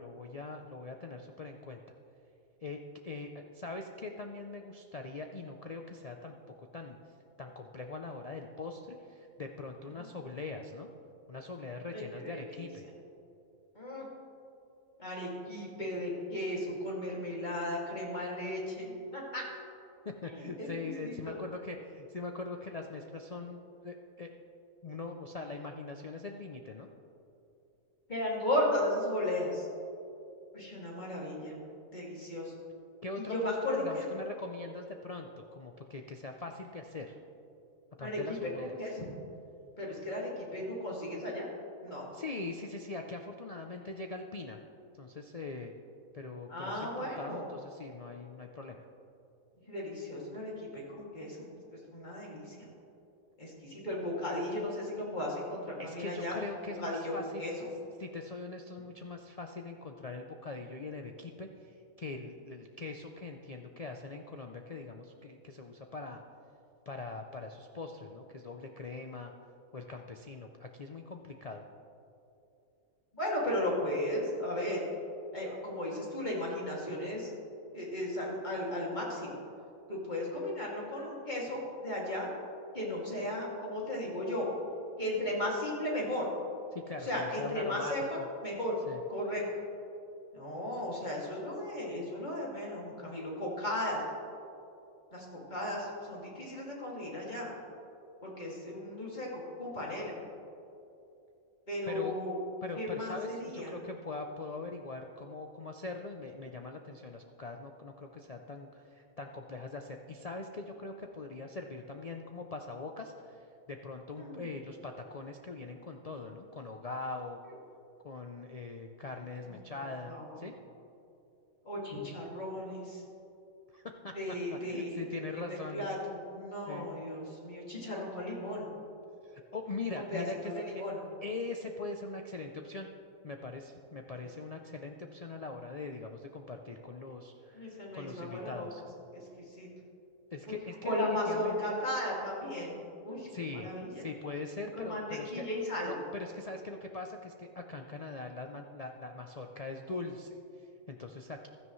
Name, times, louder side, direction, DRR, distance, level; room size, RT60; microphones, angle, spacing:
voice 1, 0.0-1.8 2.6-7.0 7.4-10.9 11.3-12.9 20.2-24.3 24.8-26.9 33.0-37.2 38.0-38.8 42.1-44.6 44.9-45.7 46.1-48.9 55.8-57.5 58.0-66.2 66.9-69.3 69.7-71.6 86.7-88.3 88.9-89.0 101.9-102.1 102.6-117.4 118.0-120.6 123.7-125.9 126.7-126.9 129.2-130.8 131.2-132.9 133.2-138.8 140.3-141.8 143.3-145.5 145.8-151.5, left 3 dB, 65° left, 3 dB, 0.3 m, -42 dB
voice 2, 11.9-12.7 13.7-14.1 15.0-19.4 20.2-21.4 28.1-29.7 30.5-31.5 31.9-32.5 33.2-34.1 38.0-38.2 38.6-39.0 39.8-41.5 41.8-42.1 46.5-47.5 49.7-51.5 51.9-52.6 53.4-56.4 56.8-57.1 57.4-57.7 73.1-74.8 75.3-77.3 77.7-79.3 79.9-82.3 82.7-84.5 85.0-86.3 87.0-88.8 89.1-89.4 90.3-94.0 95.1-97.5 98.2-100.2 101.7-102.3 102.8-103.8 114.2-114.4 119.4-120.4 121.6-123.0 124.1-125.0 125.5-128.7 130.1-131.0 137.5-138.7 139.1-139.7 140.5-140.6 140.8-143.3 143.5-144.0 144.8-146.0, left 1 dB, 30° left, -4 dB, 2.5 m, -35 dB
15.5 x 12.5 x 3.2 m, 2.8 s
omnidirectional pair, 1.5 m